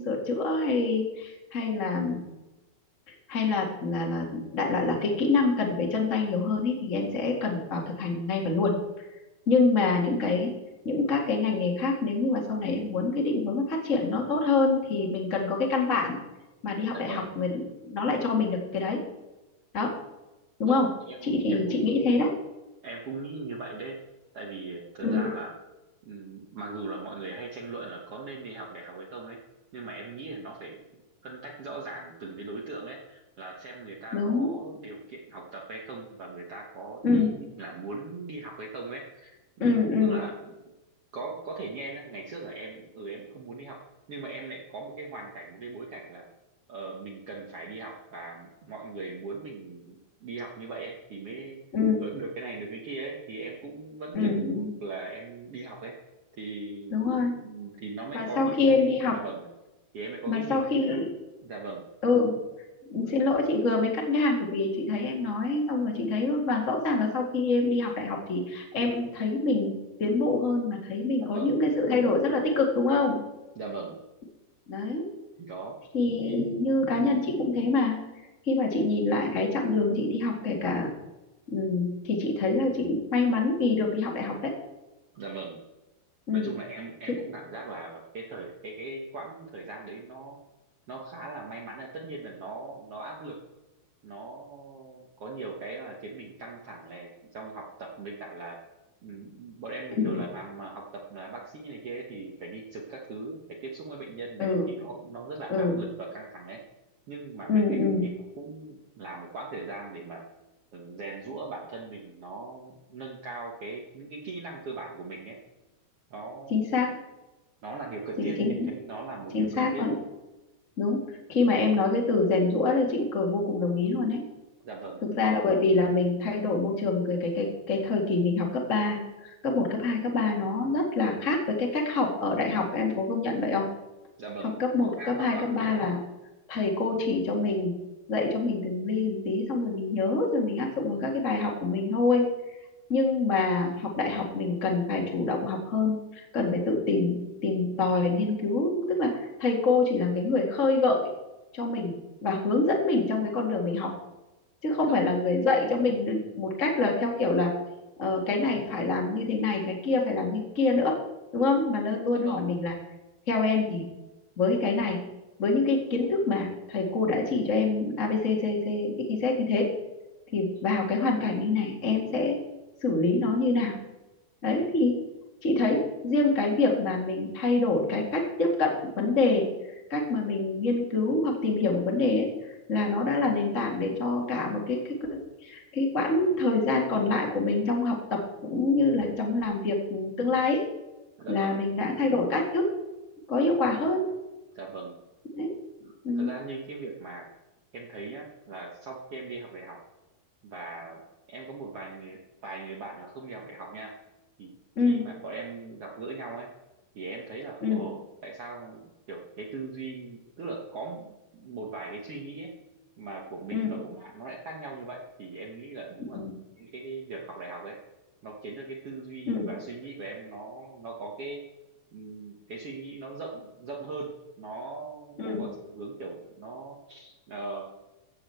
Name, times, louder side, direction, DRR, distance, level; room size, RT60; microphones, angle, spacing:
voice 1, 0.0-2.2 3.3-9.0 9.5-10.5 10.8-16.2 16.6-17.5 17.8-19.0 19.7-19.9 20.6-20.9 21.2-22.3 25.0-25.3 34.1-34.5 37.0-37.3 39.6-40.2 51.7-52.0 54.1-54.7 56.9-57.4 58.1-59.1 60.3-61.1 62.0-62.3 62.9-69.7 70.0-73.2 74.7-75.1 75.9-77.9 78.4-80.9 81.5-84.5 86.3-86.5 87.1-87.2 100.0-100.2 104.4-104.7 105.5-105.8 107.5-108.1 116.5-117.0 118.2-118.7 119.3-119.9 120.8-121.0 121.3-124.2 125.0-133.6 134.6-136.0 136.5-137.7 138.1-142.3 142.9-151.1 151.5-151.9 152.2-153.9 154.6-157.5 158.0-160.9 161.3-162.7 163.3-163.8 164.4-165.0 165.4-169.7 170.3-172.4 172.8-173.7 174.4-175.0 175.4-179.5 179.9-182.3 182.7-190.6 191.3-192.7 193.3-194.1 195.3-195.5 196.0-196.3 204.7-205.0 207.6-207.9 213.5-213.8 216.1-216.3 219.3-219.5 225.2-225.4, left 3 dB, 30° left, -1 dB, 1.4 m, -26 dB
voice 2, 16.9-17.3 20.6-22.3 22.8-24.0 24.3-25.5 26.0-29.4 29.7-30.9 31.2-40.4 41.1-43.8 44.1-46.3 46.7-51.6 52.0-55.9 56.4-57.1 57.4-59.5 59.9-61.0 61.4-61.8 71.1-71.6 73.5-74.0 75.4-75.8 76.2-76.6 85.1-85.6 86.3-90.4 90.9-93.4 94.0-98.6 99.0-106.6 107.1-110.2 110.7-115.4 116.1-116.7 117.6-118.4 118.7-119.8 124.6-125.0 134.2-134.5 134.8-135.8 154.8-155.2 162.1-162.4 191.2-191.7 194.5-195.0 195.8-197.3 197.7-199.8 200.4-201.0 201.3-204.0 204.4-204.5 204.8-206.5 206.9-212.5 213.0-216.2 216.6-217.8 218.2-221.4 221.9-224.1 224.4-227.6, right 3 dB, 65° right, -1 dB, 1.5 m, -40 dB
15.0 x 5.1 x 7.7 m, 1.0 s
omnidirectional pair, 4.6 m